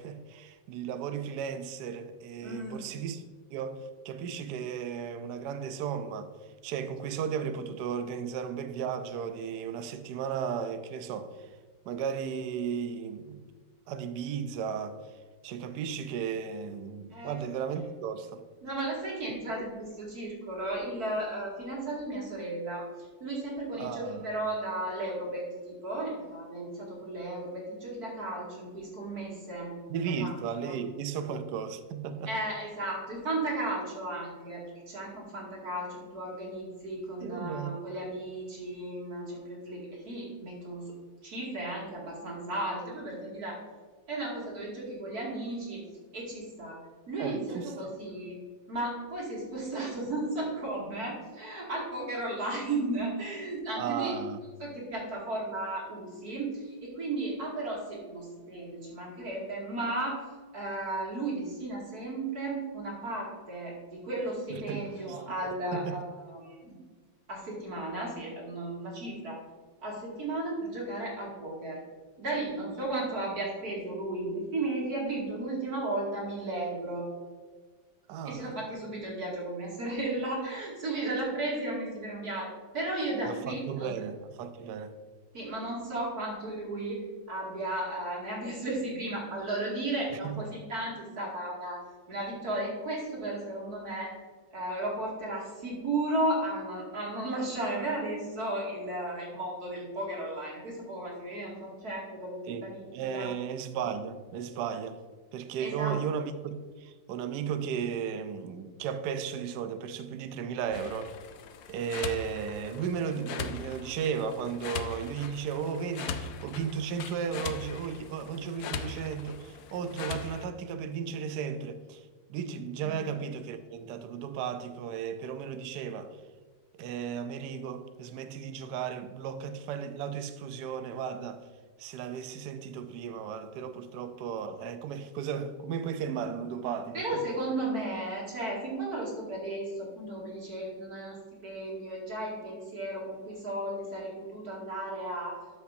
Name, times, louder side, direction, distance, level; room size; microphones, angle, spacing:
voice 1, 0.0-3.2 3.5-6.3 6.6-11.6 11.9-13.4 13.9-15.1 15.4-18.4 23.8-24.2 29.9-32.3 37.2-37.8 47.2-47.9 53.8-54.4 64.5-64.8 65.1-66.0 78.1-78.5 83.3-85.0 90.2-90.4 102.5-105.0 105.3-111.2 111.7-126.2 126.7-131.5 131.8-137.2, right 7 dB, 70° right, 1.1 m, -35 dB
voice 2, 2.4-2.9 17.1-17.4 18.6-29.7 30.2-30.3 30.6-30.8 32.3-34.6 34.9-40.8 41.2-43.6 44.1-45.8 46.1-46.8 47.1-48.4 48.7-54.2 54.6-60.2 60.5-66.8 67.3-69.4 69.8-71.8 72.2-77.1 78.2-83.9 85.3-91.8 92.1-94.1 94.5-102.8 103.1-103.3 105.6-106.0 122.8-123.0 136.9-141.2 141.4-145.4, right 2 dB, 55° right, 2.7 m, -34 dB
sound 1, 110.7-120.5, left 6 dB, 70° left, 0.9 m, -40 dB
13.0 x 5.9 x 2.6 m
omnidirectional pair, 2.0 m